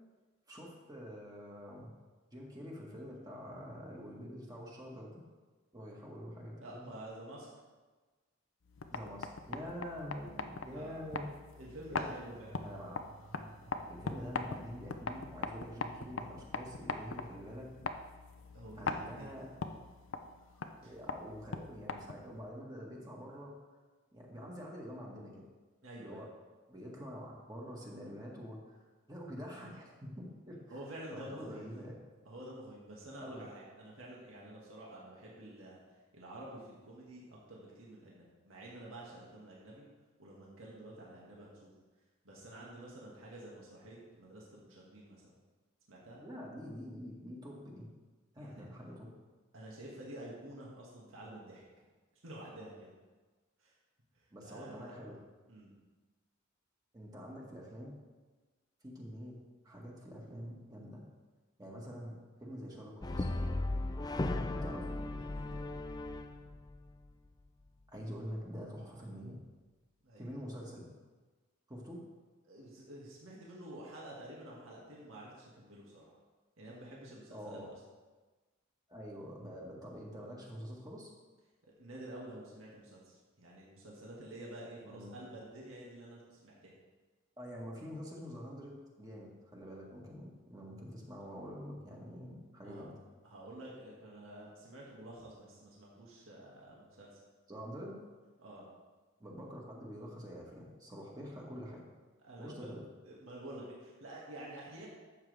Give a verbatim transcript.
شفت آه، جيم كيري في الفيلم بتاع اللي بيلبس بتاع الشجر ده، هو يحولوا حاجة اه كده. ما ذا ماسك. ذا ماسك، يا لهوي يا اه لهوي. الفيلم ده حلو فعلا. آه، الفيلم ده من قديم قديم، وعايز اقول لك جيم كيري من الاشخاص اللي هي خلي بالك هو جامد جدا. عندها، وخلي يعني ساعات وبعدين ده بيطلع بره، يعني بيعمل زي عادل امام عندنا كده، اللي ايوه ايوه. هو بيطلع بره سيناريوهات و... لا وبيضحك. هو فعلا دمه حركاته غريبة خفيف. يعني. هو دمه خفيف، بس انا اقول لك قوي. حاجه، انا فعلا يعني انا بصراحه انا بحب ال- العربي في الكوميدي اكتر بكتير من الاجنبي، مع ان انا بعشق الافلام الاجنبي. ولما نتكلم دلوقتي على الاجنبي هنشوف. بس انا عندي مثلا حاجه زي مسرحيه مدرسه المشاغبين مثلا. سمعتها؟ لا دي دي دي دي توب دي. لا يعني ده حاجة توب. انا شايفها دي ايقونه اصلا في عالم الضحك لوحدها كده. بس اقول لك على حاجة آه... حلوة. أمم. انت عندك في الافلام في كمية حاجات في الافلام جامدة. يعني مثلا فيلم زي شارلوك هولمز، لو تعرفه، عايز اقول لك ده تحفة فنية. في ايوه. منه مسلسل، شفته؟ س- سمعت منه حلقه تقريبا او حلقتين وما عرفتش اكمله بصراحه. يعني انا ما بحبش المسلسلات اه اصلا. ايوه. ب... ب... طب انت مالكش في المسلسلات خالص؟ نادر قوي لو سمعت مسلسل، يعني المسلسلات اللي هي بقى ايه خلاص مم. قلب الدنيا هي دي اللي انا سمعتها. اه يعني ما في مسلسل اسمه ذا هاندرد، جامد، خلي بالك، ممكن ممكن تسمعه، هو يعني حاجة ه... جامدة. هقول لك انا سمعت ملخص بس ما سمعتوش آه، مسلسل. ذا هاندرد، اه. بكره حد بيلخص اي افلام الصراحة، بيحرق كل حاجة، انا ملوش ب... لازمة. ما انا بقول لك لا يعني احيانا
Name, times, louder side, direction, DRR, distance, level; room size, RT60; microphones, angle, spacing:
voice 1, 0.5-1.9 2.3-5.2 5.7-6.9 8.9-11.3 11.9-12.0 12.6-13.0 13.9-17.7 18.8-19.5 20.8-23.6 24.1-25.4 26.0-26.3 26.7-28.8 29.1-30.8 31.1-31.9 33.2-33.4 46.2-47.9 48.3-49.1 54.3-55.2 56.9-58.0 58.8-59.4 59.6-61.0 61.6-63.3 64.4-64.9 67.9-69.4 70.2-70.9 71.7-72.0 77.3-77.7 78.9-81.1 84.8-85.1 87.4-88.7 89.0-92.9 97.5-98.0 99.2-101.8 102.4-102.8, equal, 20° right, -3 dB, 1.7 m, -46 dB
voice 2, 6.6-7.5 10.7-11.0 11.6-12.6 13.6-13.8 18.5-19.5 20.8-20.9 25.8-26.3 30.7-31.7 32.2-35.8 36.1-39.9 40.2-41.7 42.2-45.3 45.9-46.2 48.4-48.6 49.5-51.6 52.2-52.9 53.6-53.7 54.1-54.9 55.5-55.7 65.2-65.7 70.0-70.3 72.4-76.1 76.6-77.8 81.6-86.7 92.6-92.9 93.2-97.2 98.4-98.7 102.2-102.8 103.0-104.9, right 1 dB, 80° right, -5 dB, 2.1 m, -49 dB
Pasos Bailarina, 8.6-22.4, left 4 dB, 70° left, 0.6 m, -42 dB
sound 1, 12.0-20.1, right 3 dB, 50° right, 0.9 m, -61 dB
Brass instrument, 63.0-67.3, left 2 dB, 20° left, 0.4 m, -36 dB
12.0 x 7.8 x 3.4 m, 1.3 s
head